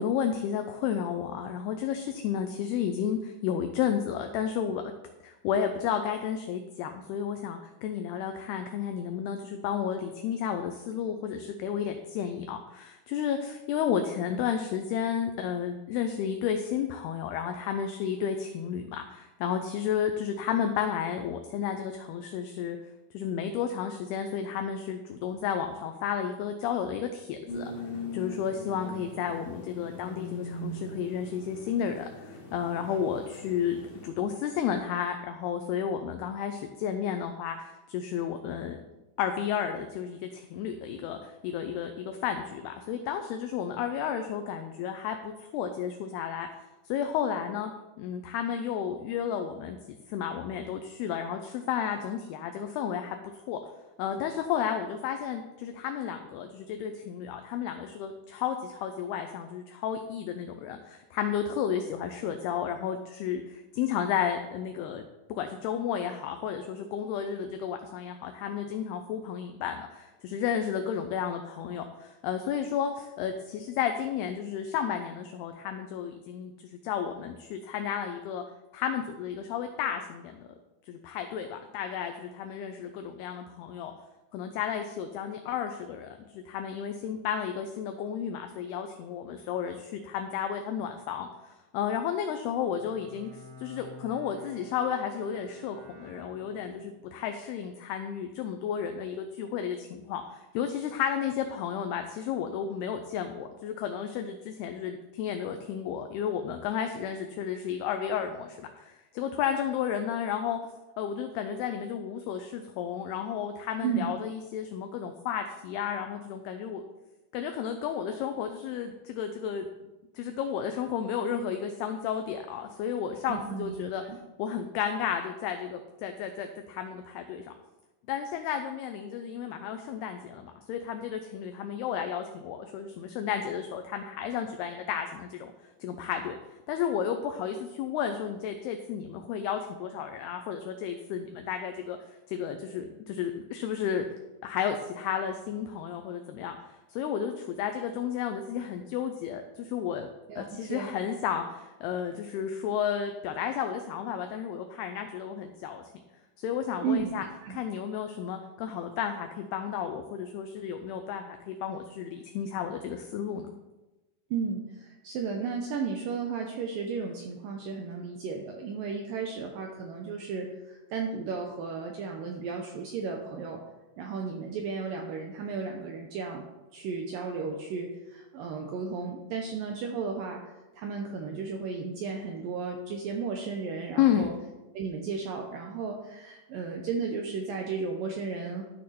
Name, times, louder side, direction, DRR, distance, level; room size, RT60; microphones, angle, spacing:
voice 1, 0.0-4.8 5.2-22.8 23.1-27.8 28.1-38.8 39.2-46.5 46.9-47.7 48.0-49.8 50.1-53.2 53.5-53.6 54.0-65.0 65.3-76.5 76.8-78.4 78.7-80.5 80.9-83.9 84.3-110.6 111.0-116.8 117.3-119.7 120.2-124.0 124.4-127.5 128.1-135.5 135.8-136.4 136.7-142.0 142.3-144.1 144.4-146.6 146.9-150.1 150.4-155.9 156.4-163.5 184.0-184.3, left 8 dB, 80° left, 6 dB, 2.4 m, -32 dB
sound 1, 27.5-34.1, left 2 dB, 55° left, 1.9 m, -41 dB
Bowed string instrument, 92.6-96.9, equal, 40° right, 4.8 m, -49 dB
voice 2, 113.8-114.1 123.3-124.2 150.3-150.9 156.8-157.1 157.4-157.6 164.3-173.6 174.0-176.4 176.7-180.4 180.7-184.3 184.7-188.6, right 5 dB, 85° right, 2 dB, 1.9 m, -34 dB
13.0 x 6.4 x 4.2 m, 1.1 s
omnidirectional pair, 5.0 m